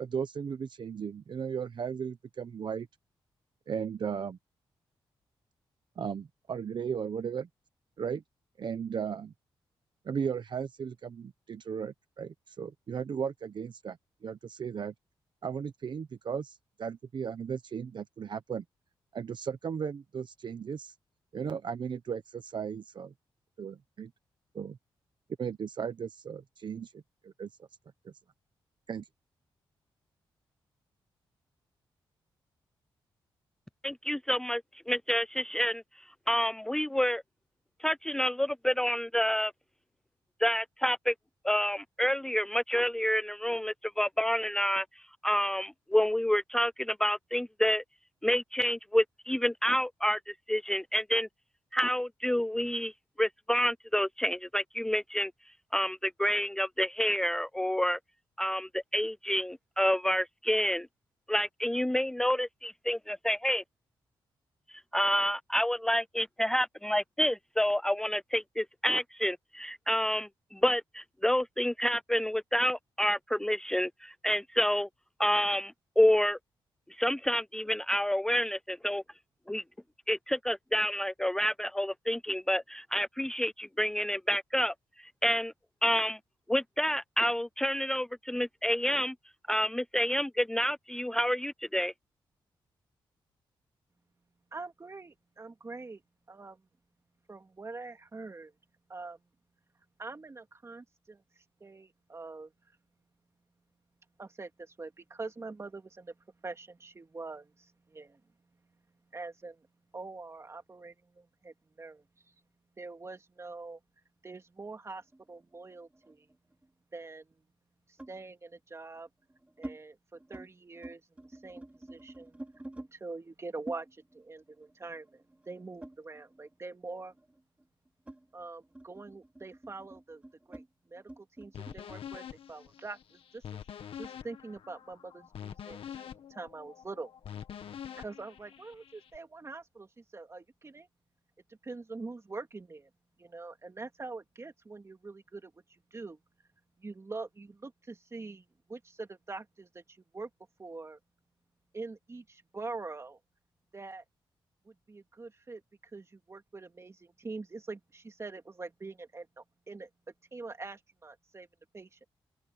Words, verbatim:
uh, those things will be changing. You know, your hair will become white and uh, um, or gray or whatever, right? And uh, maybe your health will come deteriorate, right? So you have to work against that. You have to say that I want to change because that could be another change that could happen. And to circumvent those changes, you know, I may need to exercise or whatever, right? So you may decide this uh, change in your health aspect as well. Thank you. Thank you so much, Mister Ashish. And um, we were touching a little bit on the that topic um, earlier, much earlier in the room, Mister Vauban and I, um, when we were talking about things that may change with even out our decision, and then how do we respond to those changes? Like you mentioned, um, the graying of the hair or um, the aging of our skin. Like, and you may notice these things and say, "Hey, uh, I would like it to happen like this, so I want to take this action." Um, but those things happen without our permission. And so, um, or sometimes even our awareness. And so we, it took us down like a rabbit hole of thinking, but I appreciate you bringing it back up. And um, with that, I will turn it over to Miss A M. Uh, Miss A M, good night to you. How are you today? I'm great. I'm great. Um, from what I heard, um, I'm in a constant state of, I'll say it this way, because my mother was in the profession she was in, as an O R, operating room head nurse, there was no, there's more hospital loyalty than staying in a job and for thirty years in the same position until you get a watch at the end of retirement. They moved around. Like they're more um, going, they follow the, the great medical teams that they work with, they follow doctors. This is just thinking about my mother's using at the time I was little. Because I was like, why don't you stay at one hospital? She said, are you kidding? It depends on who's working there, you know? And that's how it gets when you're really good at what you do. You look, you look to see which set of doctors that you worked before in each borough that would be a good fit because you worked with amazing teams. It's like she said, it was like being an, in a, a team of astronauts saving the patient.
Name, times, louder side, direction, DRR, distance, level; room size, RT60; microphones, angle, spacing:
voice 1, 0.0-2.9 3.7-4.4 6.0-7.5 8.0-8.2 8.6-9.3 10.0-14.0 14.2-14.9 15.4-18.6 19.1-20.9 21.3-23.1 23.6-24.1 24.5-24.8 25.4-27.5 28.0-28.1 28.9-29.0, right 7 dB, 55° right, 1.0 m, -36 dB
voice 2, 33.8-34.6 34.9-35.8 36.3-37.2 37.8-39.5 40.4-41.1 41.4-44.8 45.2-47.8 48.2-51.3 51.7-52.9 53.2-55.3 55.7-58.0 58.4-60.9 61.3-63.6 64.9-74.9 75.2-76.4 77.0-79.0 79.5-79.6 80.1-85.5 85.8-86.2 86.5-89.1 89.5-91.9, equal, 5° left, 0.5 m, -28 dB
voice 3, 94.5-96.0 96.3-96.6 97.3-98.5 98.9-99.2 100.0-102.5 104.2-106.1 106.4-108.2 109.1-109.7 109.9-112.0 112.8-113.8 114.2-116.3 116.9-117.4 117.9-119.1 119.6-122.4 122.8-127.1 128.3-130.2 130.5-133.6 133.9-137.1 138.0-140.9 141.5-142.9 143.2-146.2 146.8-150.3 150.6-151.0 151.7-153.2 153.7-154.0 154.6-159.9 160.3-161.5 161.7-162.1, right 3 dB, 30° right, 2.9 m, -44 dB
sound 1, 115.1-116.7 118.0-118.2 119.0-119.8 120.1-120.5 120.7-122.9 123.7-126.5 126.8-131.8, right 1 dB, 15° right, 4.5 m, -48 dB
sound 2, 131.5-139.2, left 9 dB, 80° left, 1.9 m, -45 dB
open air
cardioid pair, 90°, 9 cm